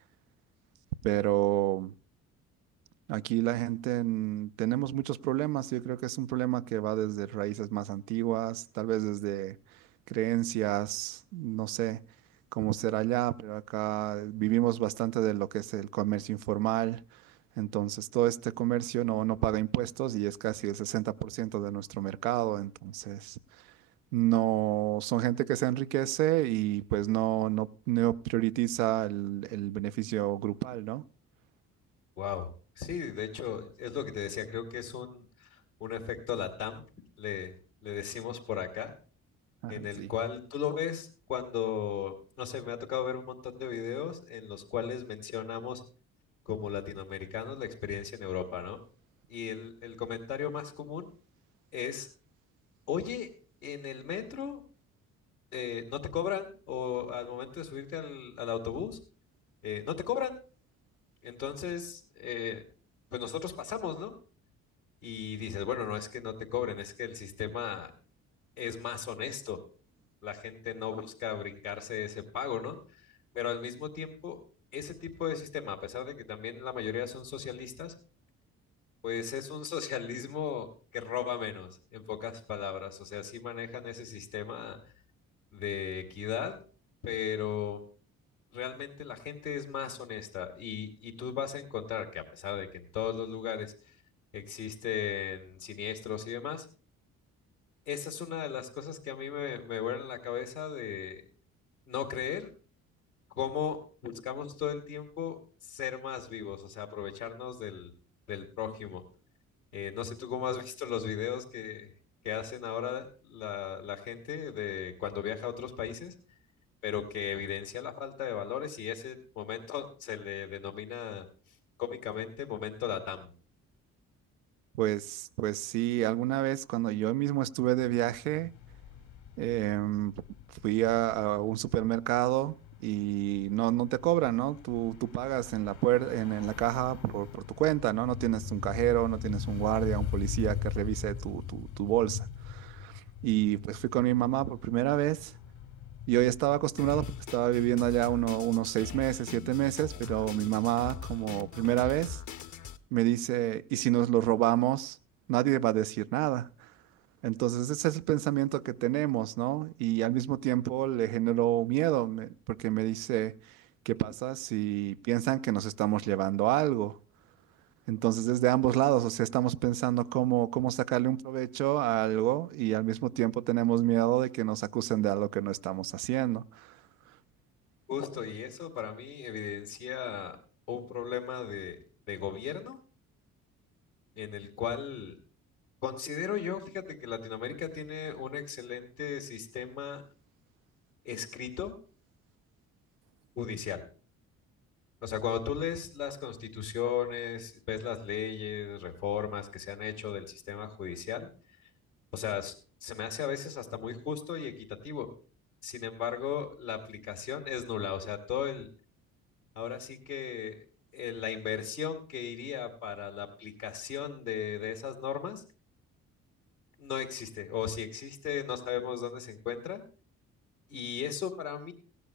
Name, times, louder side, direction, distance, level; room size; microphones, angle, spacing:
voice 1, 1.0-1.9 3.1-9.6 10.1-12.0 12.5-17.0 17.6-23.4 24.1-31.0 39.6-40.1 124.7-128.5 129.4-130.1 130.6-145.3 146.1-152.2 152.9-155.0 155.3-156.7 157.2-163.6 163.9-167.0 167.9-176.8, right 15 dB, 75° right, 0.5 m, -29 dB
voice 2, 32.2-32.5 32.8-36.9 37.2-37.5 37.8-38.9 39.7-45.8 46.5-48.8 49.3-51.1 51.7-52.1 52.9-53.3 53.6-54.6 55.5-59.0 59.6-60.3 61.2-62.6 63.1-64.1 65.0-67.9 68.6-69.6 70.2-72.8 73.0-74.4 74.7-77.9 79.0-80.7 80.9-84.8 85.5-86.6 87.0-87.8 88.5-93.7 94.3-96.7 97.9-101.2 101.9-102.5 103.3-105.4 105.6-107.9 108.3-109.0 109.7-111.9 112.2-116.1 116.8-121.3 121.8-123.3 177.9-180.4 180.7-181.8 182.1-182.8 184.2-185.1 185.8-190.0 191.0-191.8 193.4-193.8 195.0-201.3 202.1-202.5 202.8-205.1 205.6-208.7 209.6-210.6 210.9-215.4 216.8-219.8 220.7-221.7, left 9 dB, 85° left, 2.4 m, -36 dB
sound 1, 127.8-147.2, left 9 dB, 60° left, 1.6 m, -40 dB
Drum kit, 146.8-152.8, left 8 dB, 45° left, 0.9 m, -42 dB
18.0 x 12.0 x 2.3 m
figure-of-eight pair, 45°, 42 cm